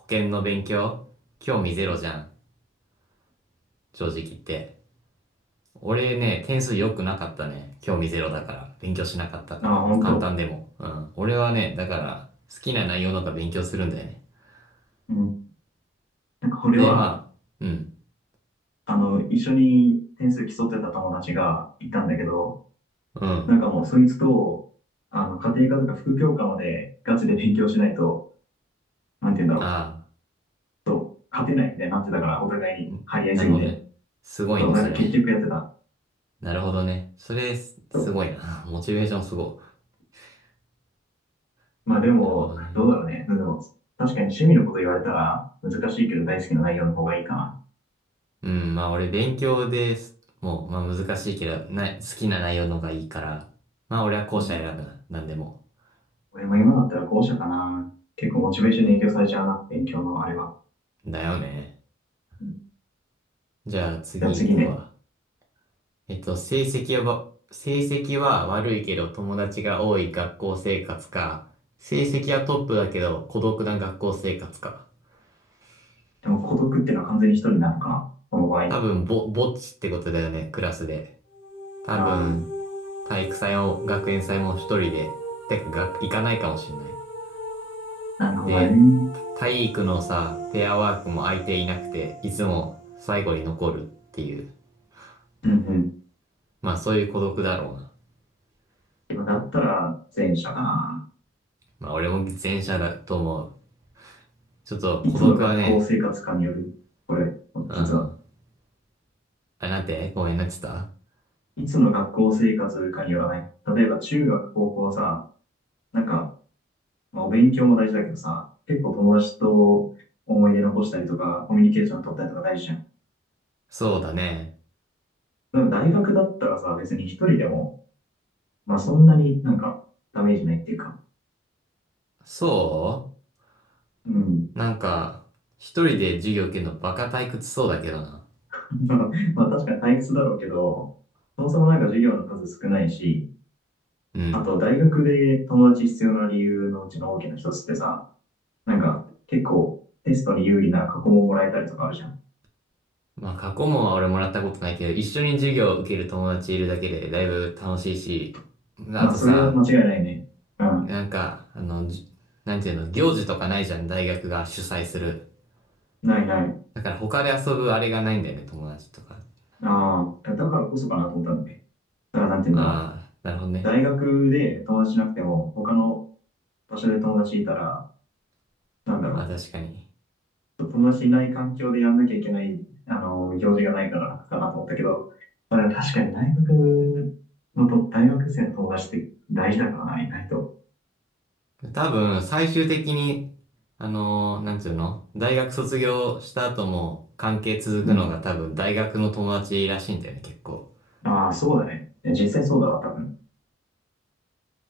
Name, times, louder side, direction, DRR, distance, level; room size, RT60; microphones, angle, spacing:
voice 1, 0.1-1.0 1.4-2.3 3.9-4.6 5.8-12.2 12.5-14.1 16.7-17.2 17.6-17.9 23.1-23.5 29.6-29.9 33.3-33.7 34.3-35.1 36.4-37.6 38.1-39.7 40.1-40.3 42.4-42.8 48.4-50.1 50.4-53.4 53.9-55.5 61.0-61.7 63.7-64.8 66.1-67.2 67.6-71.4 71.8-74.8 78.7-81.1 81.8-82.4 83.1-85.1 85.5-86.9 88.5-88.7 89.4-92.7 93.0-93.8 94.1-94.4 95.0-95.1 96.6-97.9 101.8-103.5 104.0-104.2 104.7-105.7 107.7-108.1 109.6-110.8 123.7-124.5 132.3-133.1 134.6-135.2 135.6-138.2 144.1-144.4 153.2-158.3 158.8-159.5 160.8-162.0 162.5-165.2 166.8-169.2 172.5-173.0 173.2-173.6 179.1-179.7 191.6-193.3 193.8-200.6, right 2 dB, 15° right, 2 dB, 0.5 m, -26 dB
voice 2, 9.6-10.2 15.1-15.3 16.4-17.1 18.9-22.5 23.5-24.6 25.1-28.2 29.2-29.6 30.9-31.0 31.3-33.7 34.6-35.6 37.9-38.1 41.9-43.6 44.0-47.5 54.3-54.6 56.3-57.8 58.2-60.5 62.4-62.5 64.2-64.7 76.2-78.0 78.3-78.7 81.9-82.4 88.2-89.0 95.4-95.8 99.1-101.0 105.0-106.7 107.1-107.3 107.7-108.0 111.6-115.2 115.9-116.3 117.1-118.4 118.7-119.8 120.3-122.7 125.5-127.7 128.7-129.7 130.1-130.9 134.0-134.4 138.5-140.8 141.4-143.2 144.3-148.0 148.7-149.0 149.3-149.7 150.0-152.1 159.0-160.2 160.6-160.9 166.0-166.5 169.6-171.4 172.1-172.7 173.6-176.0 176.7-177.8 178.9-179.2 180.6-182.6 182.9-185.0 185.5-187.1 187.5-189.0 189.3-190.4 197.8-198.0 201.0-203.1, equal, 70° left, -2 dB, 1.2 m, -21 dB
sound 1, 81.3-94.2, right 1 dB, 85° left, 0.7 m, -35 dB
4.2 x 2.0 x 2.2 m, 0.39 s
head